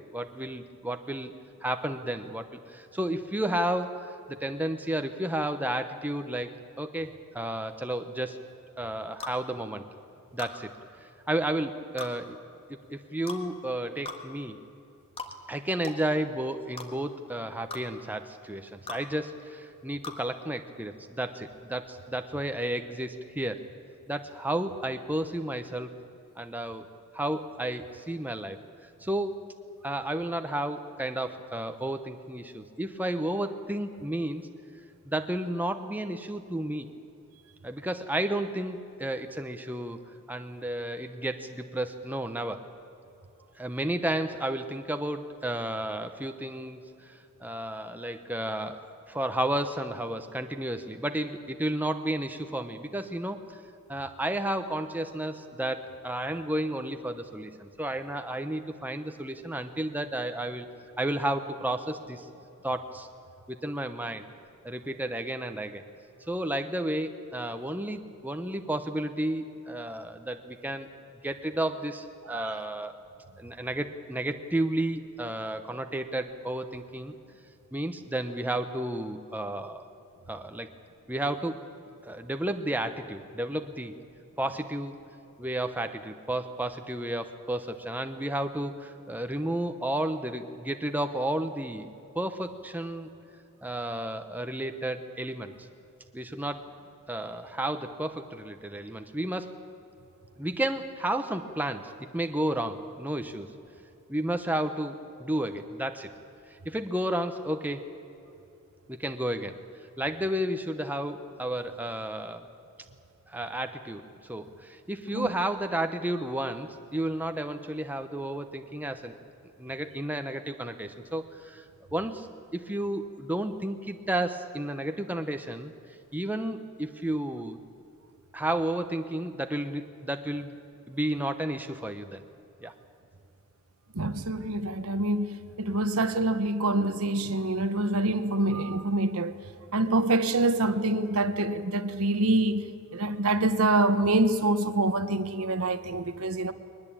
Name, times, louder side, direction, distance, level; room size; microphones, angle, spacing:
voice 1, 0.1-1.3 1.6-8.4 8.8-9.8 10.3-10.7 11.0-12.4 12.9-14.6 15.5-23.6 24.1-25.9 26.4-26.9 27.1-28.6 29.0-29.4 29.8-34.5 35.0-36.9 37.6-40.0 40.3-42.6 43.6-46.8 47.1-53.4 53.9-60.7 61.0-62.3 62.6-63.1 63.5-64.2 64.6-65.8 66.3-70.9 71.2-73.0 73.4-77.1 77.7-79.8 80.3-80.7 81.1-81.6 82.1-84.0 84.4-84.9 85.4-91.9 92.1-93.1 93.6-95.5 96.1-96.6 97.1-99.6 100.4-103.5 104.1-106.1 106.5-107.9 108.9-109.6 110.0-112.5 113.3-119.1 119.6-121.6 121.9-122.3 122.5-125.7 126.1-127.6 128.3-130.6 130.9-132.2 132.6-132.7, right 1 dB, 10° right, 0.9 m, -32 dB
sound 1, 9.2-9.4 10.4-10.6 12.0-12.1 13.3-13.4 14.0-14.2 15.2-15.3 15.8-16.0 16.8-16.9 17.7-17.8 18.9-19.0 20.0-20.2, left 4 dB, 25° left, 1.6 m, -38 dB
voice 2, 133.9-139.3 139.7-146.5, right 2 dB, 75° right, 1.1 m, -26 dB
21.5 x 20.0 x 8.7 m
head